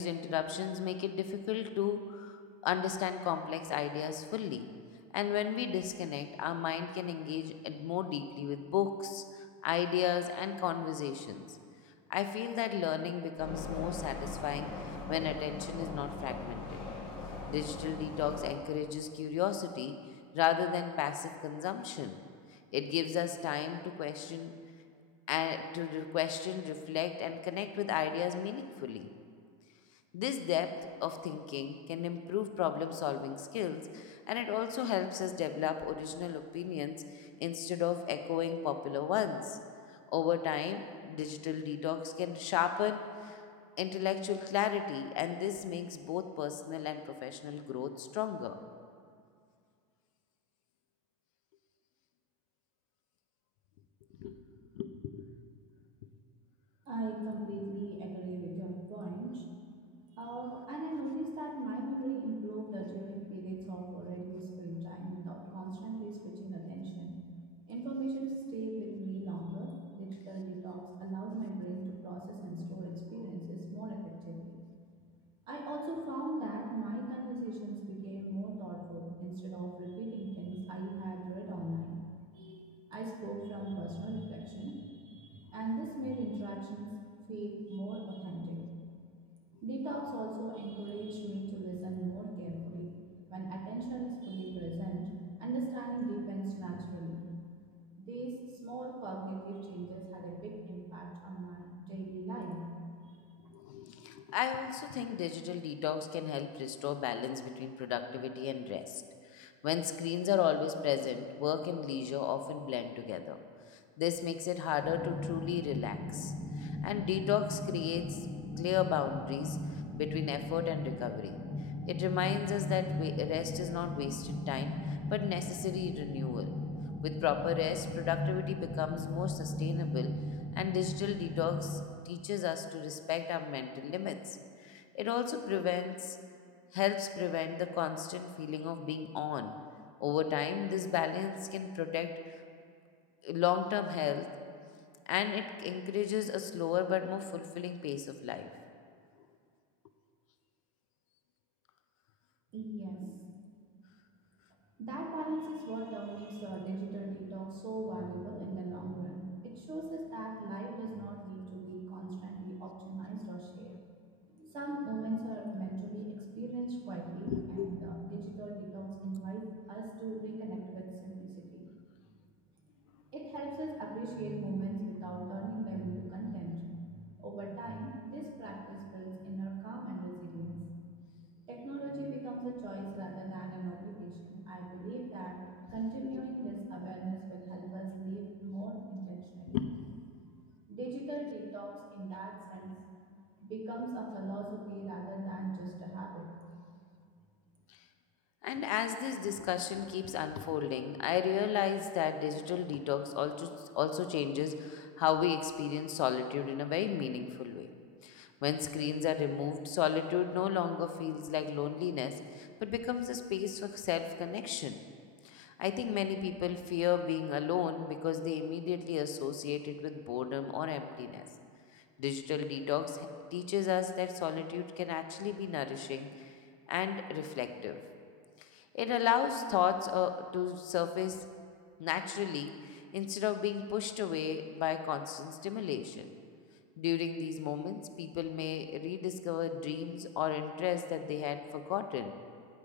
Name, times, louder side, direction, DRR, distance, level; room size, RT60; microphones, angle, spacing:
voice 1, 0.0-4.7 5.1-11.6 12.1-16.8 17.5-20.0 20.3-22.2 22.7-24.5 25.3-29.1 30.1-39.6 40.1-43.4 43.8-48.6 54.2-54.4 54.8-55.3 103.5-109.0 109.3-113.4 114.0-118.1 118.6-121.4 121.9-126.5 127.0-130.1 130.6-131.8 132.1-134.4 134.6-136.2 136.7-139.6 140.0-142.3 143.2-144.3 145.1-148.5 167.3-167.7 189.5-189.7 197.7-197.8 198.4-207.7 208.0-214.8 215.2-221.2 221.7-226.3 226.7-227.8 228.4-231.2 231.8-236.1 236.8-242.1, left 10 dB, 60° left, 9 dB, 0.5 m, -34 dB
sound 1, 13.4-18.5, left 3 dB, 25° left, 1.1 m, -41 dB
voice 2, 56.9-59.5 60.1-67.2 67.7-74.6 75.5-82.0 82.3-82.6 82.9-86.9 87.3-88.7 89.6-93.0 93.3-95.1 95.4-97.3 98.0-102.7 152.5-153.2 154.8-163.8 164.3-171.7 173.1-176.6 176.9-180.6 181.5-185.4 185.7-189.6 190.7-192.7 193.4-196.3, right 2 dB, 25° right, 1 dB, 0.9 m, -40 dB
sound 2, 114.8-131.8, left 2 dB, 5° left, 0.4 m, -38 dB
8.7 x 5.3 x 4.8 m, 2.3 s
supercardioid pair, 180°, 19 cm